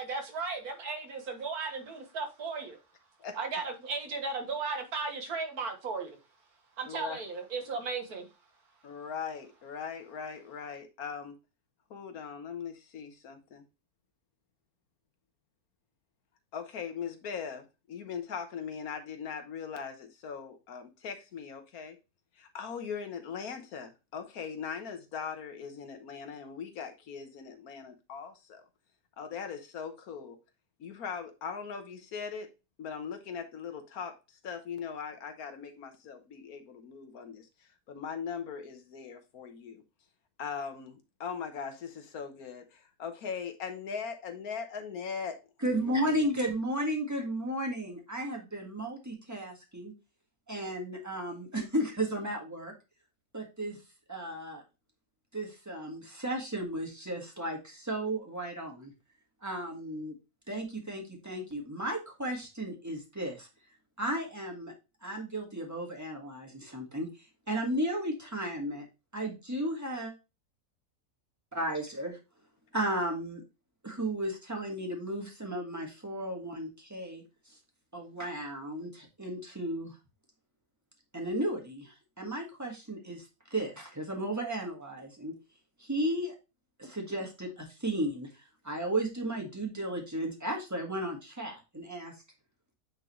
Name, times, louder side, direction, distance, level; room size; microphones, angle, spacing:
voice 1, 0.0-2.8 3.4-6.2 6.8-8.2, right 4 dB, 85° right, 1.9 m, -35 dB
voice 2, 6.9-7.2 8.8-11.3 11.9-13.6 16.5-22.0 22.4-28.6 29.2-30.4 30.8-32.5 32.8-34.1 34.4-37.5 37.9-39.8 40.4-45.4 45.7-46.3, left 6 dB, 75° left, 1.5 m, -40 dB
voice 3, 45.6-49.9 50.5-52.7 53.3-53.8 54.1-54.6 55.3-58.9 59.4-60.1 60.5-63.5 64.0-64.7 65.0-67.1 67.5-68.8 69.1-70.1 71.5-72.2 72.7-73.4 73.8-77.2 77.9-80.0 81.1-85.3 85.8-86.3 86.8-88.3 88.6-92.1, right 1 dB, 10° right, 1.6 m, -34 dB
8.8 x 3.9 x 3.0 m
omnidirectional pair, 1.6 m